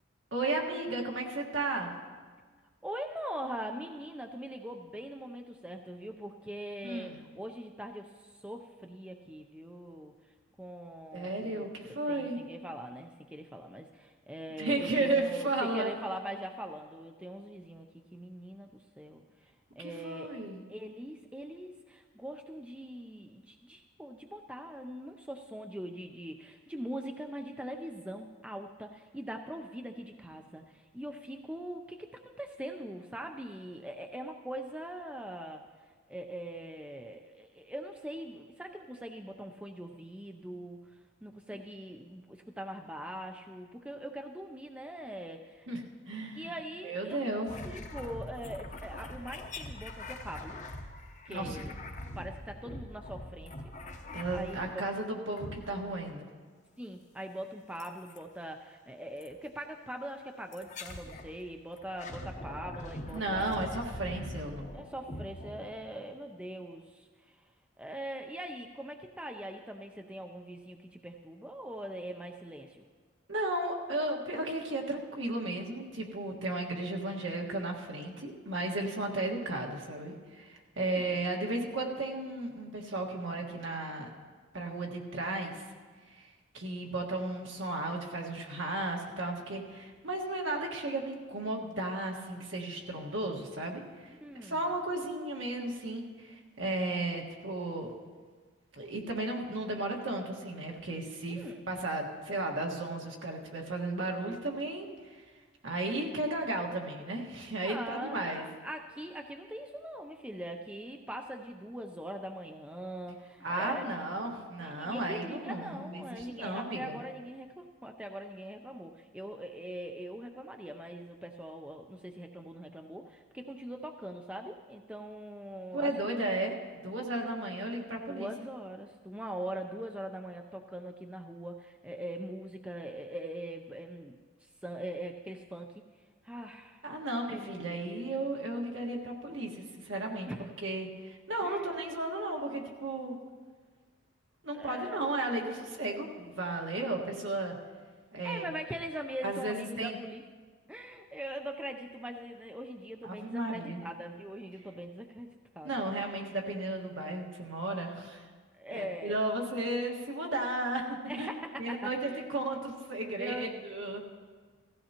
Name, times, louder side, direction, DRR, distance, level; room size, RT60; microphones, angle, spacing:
voice 1, 0.3-1.9 6.8-7.2 11.1-12.4 14.6-15.9 19.8-20.6 45.7-45.8 46.1-46.5 46.8-47.5 51.3-51.6 54.1-56.2 63.1-64.8 73.3-84.1 84.5-85.6 86.1-97.9 98.8-105.2 105.6-108.4 113.4-117.0 125.7-126.6 126.8-128.3 136.8-140.3 140.6-143.2 144.4-147.6 148.1-148.5 149.2-150.0 153.0-153.8 155.6-158.3 158.7-161.3 161.6-162.0 162.3-164.0, right 2 dB, 70° right, 0 dB, 1.6 m, -34 dB
voice 2, 2.8-10.1 10.6-11.7 12.1-32.1 32.4-35.6 36.1-45.7 46.3-47.3 47.6-50.6 51.3-51.7 52.2-53.5 54.3-54.6 56.8-63.6 64.7-67.4 67.8-72.8 80.8-81.3 94.1-94.7 101.3-101.6 107.6-113.9 114.6-126.4 128.1-134.1 134.6-135.8 136.2-136.8 137.3-137.8 140.2-140.5 141.4-141.7 144.5-145.1 148.2-150.2 150.7-155.3 155.6-155.7 158.6-159.2 161.1-162.2 163.0-163.7, right 1 dB, 5° right, 4 dB, 0.5 m, -42 dB
sound 1, 47.5-54.9 55.3-56.1 57.8-58.2 59.2-59.4 60.5-61.3 61.8-66.1, left 1 dB, 35° left, 0.9 m, -43 dB
17.0 x 15.0 x 2.9 m, 1.5 s
head